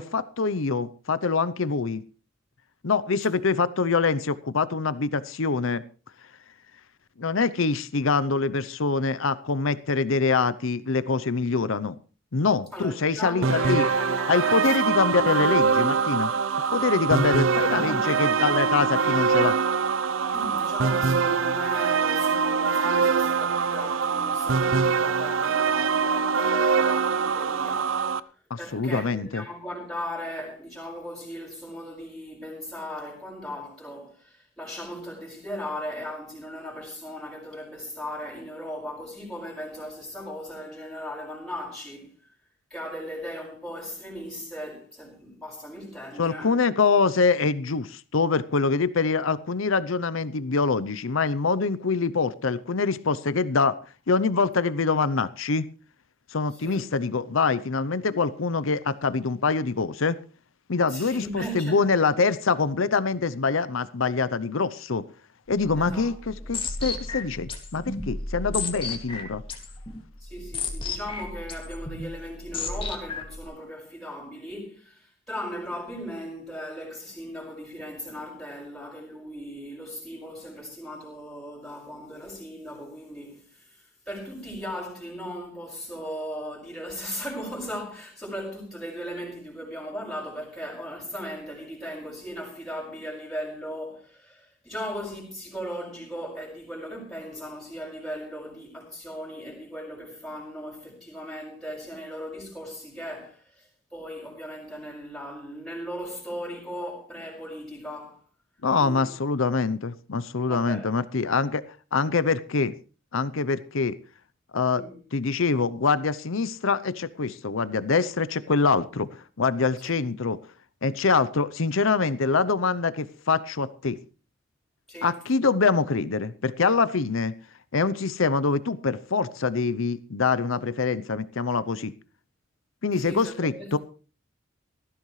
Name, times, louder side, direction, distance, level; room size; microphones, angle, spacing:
voice 1, 0.0-2.0 2.8-5.8 7.2-12.0 12.3-13.9 14.3-16.3 16.7-19.6 28.5-29.4 46.2-53.7 54.1-55.6 56.3-60.2 60.7-65.0 65.5-69.4 108.6-111.6 111.9-112.7 113.1-113.9 114.5-114.8 115.1-119.1 119.4-120.4 120.8-124.0 125.0-127.3 127.7-131.9 132.8-133.8, left 4 dB, 75° left, 0.7 m, -24 dB
voice 2, 12.7-15.4 17.3-19.0 20.3-28.0 28.6-42.1 42.7-46.6 56.5-56.9 60.9-61.8 65.8-66.1 70.2-108.2 108.8-109.1 110.5-110.9 114.7-115.0 124.9-125.2 132.9-133.8, equal, ahead, 5.7 m, -37 dB
sound 1, 13.4-28.2, right 5 dB, 75° right, 0.7 m, -23 dB
sound 2, 65.5-73.4, left 3 dB, 25° left, 2.3 m, -34 dB
18.0 x 14.5 x 3.2 m
head